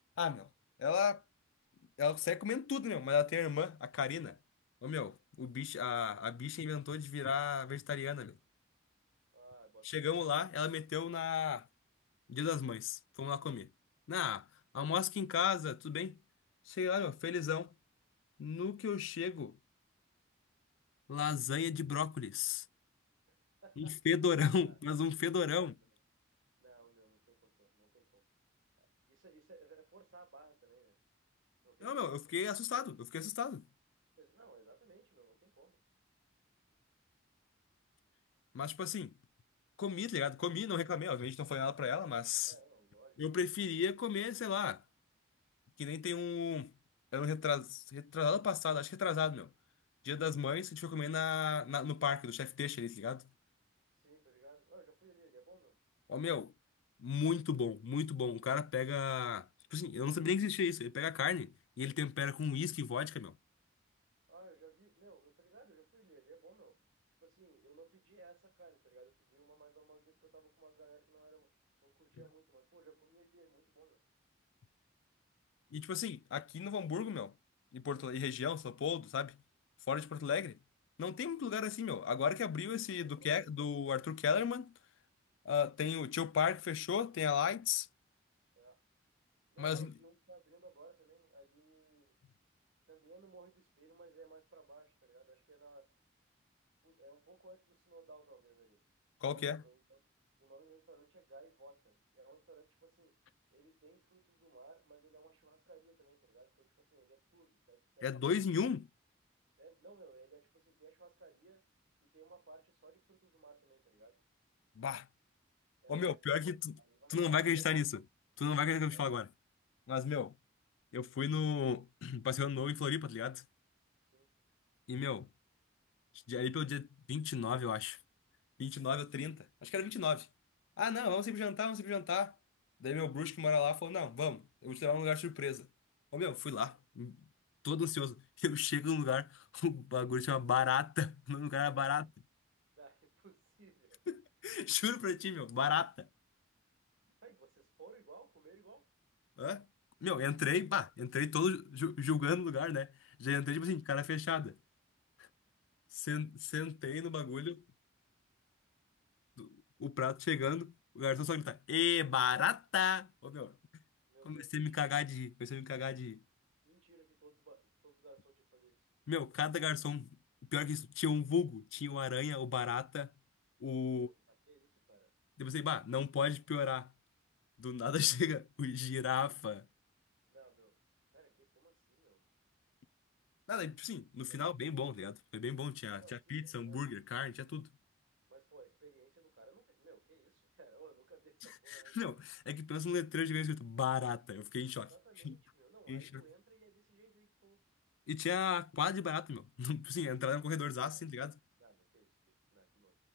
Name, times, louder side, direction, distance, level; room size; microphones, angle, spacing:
voice 1, 0.2-0.5 0.8-1.2 2.0-4.4 4.8-8.4 9.9-11.7 12.3-13.7 14.1-14.4 14.7-16.2 16.7-17.7 18.4-19.6 21.1-22.6 23.8-25.7 31.8-33.6 38.5-39.1 39.8-42.5 43.2-44.8 45.8-46.7 47.1-49.5 50.0-53.2 56.1-56.5 57.0-59.5 59.7-63.3 75.7-77.3 77.7-79.4 79.9-80.6 81.0-84.7 85.5-87.9 89.6-89.9 99.2-99.6 108.0-108.9 114.8-115.1 115.9-116.7 117.1-117.9 118.4-119.3 119.9-120.3 120.9-123.4 124.9-125.3 126.3-128.0 128.6-130.3 130.8-132.3 132.8-135.7 136.1-137.2 137.6-142.1 144.1-146.1 149.4-149.7 150.0-152.9 153.2-154.6 155.9-157.6 159.4-163.5 164.3-166.2 169.1-170.1 170.5-173.1 173.6-174.1 175.4-176.9 177.6-179.7 183.5-187.7 191.7-194.9 195.2-195.4 195.9-196.2 198.1-201.4, left 7 dB, 80° left, 0.4 m, -35 dB
voice 2, 9.3-10.2 23.3-23.4 23.6-24.0 24.6-24.8 25.3-25.8 26.6-28.2 28.8-31.0 31.6-32.2 34.2-35.8 42.4-43.2 54.0-55.8 64.3-66.8 67.2-71.5 71.8-74.0 83.0-83.5 88.6-88.8 89.5-92.1 92.9-95.9 96.8-98.8 99.3-100.0 100.4-103.2 103.5-108.3 109.6-111.7 112.0-114.2 115.8-116.4 116.8-117.9 118.9-119.1 124.1-124.3 141.8-142.0 142.7-144.0 144.8-145.2 147.1-148.9 150.3-150.4 150.7-150.8 153.5-153.7 164.1-164.9 166.6-168.8 173.9-175.1 180.3-180.8 181.1-182.2 184.2-184.5 186.0-186.8 188.3-192.0 194.9-197.6 200.9-201.0 201.6-203.0, right 3 dB, 80° right, 1.4 m, -59 dB
5.6 x 3.7 x 2.2 m
head